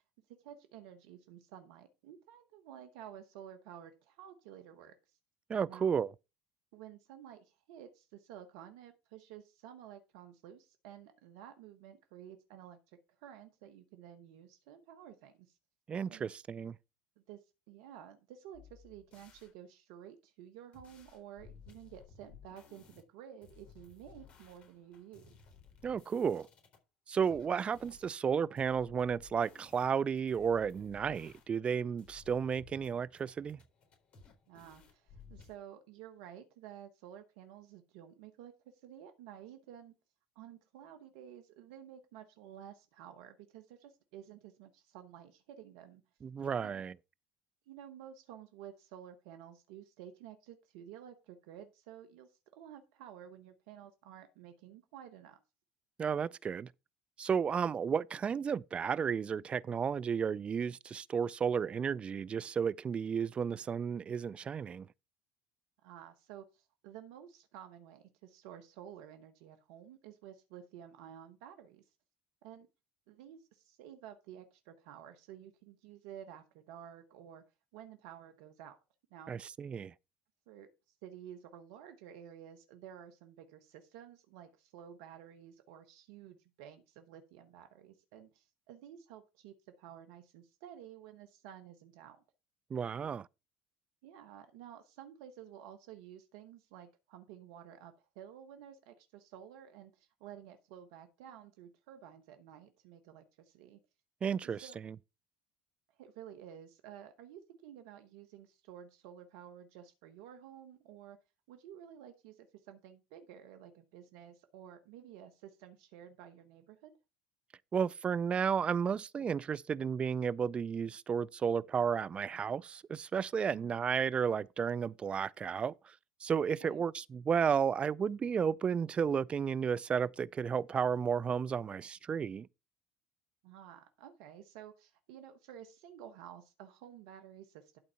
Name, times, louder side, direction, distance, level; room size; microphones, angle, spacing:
voice 1, 0.3-5.2 5.7-5.9 6.7-15.6 16.1-16.3 17.3-25.4 34.5-39.9 40.3-46.0 46.6-46.9 47.7-55.4 65.8-71.9 72.4-72.7 73.1-77.4 77.7-78.8 79.1-79.3 80.5-80.7 81.0-92.2 94.0-103.8 104.6-104.8 106.0-111.2 111.5-116.9 123.5-123.7 126.6-126.8 133.4-137.8, right 10 dB, 70° right, 1.1 m, -52 dB
voice 2, 5.5-6.1 15.9-16.7 25.8-26.5 27.1-33.6 46.2-46.9 56.0-56.7 57.2-64.9 79.3-79.9 92.7-93.3 104.2-105.0 117.7-125.9 126.2-132.5, right 7 dB, 35° right, 0.4 m, -33 dB
sound 1, 18.5-19.5 20.7-23.0 23.4-26.8 27.3-28.1 28.6-31.7 32.0-32.9 33.2-35.5, left 6 dB, 40° left, 3.9 m, -58 dB
12.0 x 4.0 x 5.7 m
hypercardioid pair, 70°, 3 cm